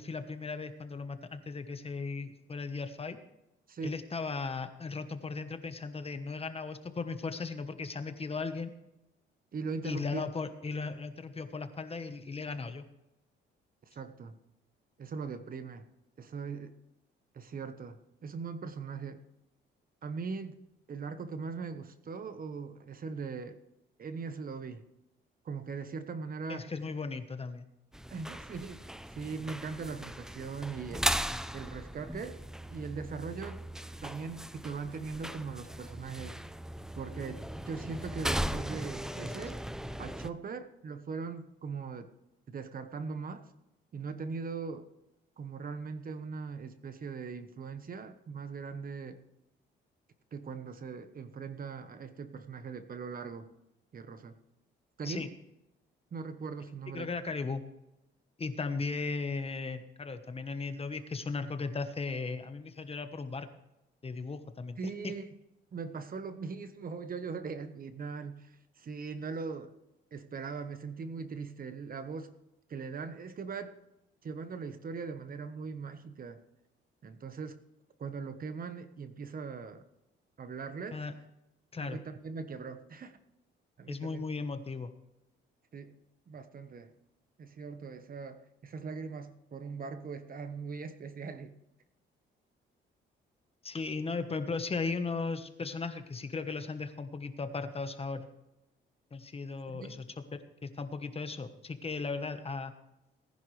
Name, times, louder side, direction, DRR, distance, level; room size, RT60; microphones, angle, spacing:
voice 1, 0.0-3.2 3.8-8.7 9.8-12.8 26.5-27.7 55.0-55.3 56.9-57.6 58.4-63.5 64.0-64.8 80.9-81.1 81.7-82.0 83.9-84.9 93.6-98.3 99.1-102.7, left 4 dB, 30° left, 9 dB, 1.2 m, -37 dB
voice 2, 9.5-10.3 13.9-14.4 15.0-15.8 16.2-16.7 17.3-19.2 20.0-20.6 20.9-23.6 24.0-24.8 25.4-26.7 28.1-31.1 31.5-32.4 32.7-33.6 34.0-36.3 37.0-39.6 40.0-42.1 42.5-43.5 43.9-44.9 45.4-49.2 50.3-53.5 53.9-54.3 55.0-55.3 56.1-57.1 64.8-65.2 65.7-69.7 70.1-72.3 72.7-73.7 74.2-76.4 77.0-77.6 78.0-79.8 80.4-81.0 81.8-83.2 83.8-84.2 85.7-85.9 86.3-86.9 87.4-91.5 99.7-100.0, right 5 dB, 45° right, 10 dB, 1.2 m, -40 dB
sound 1, 27.9-40.3, equal, 5° right, 0.6 m, -38 dB
19.0 x 10.5 x 3.3 m, 0.90 s
cardioid pair, 90°, 20 cm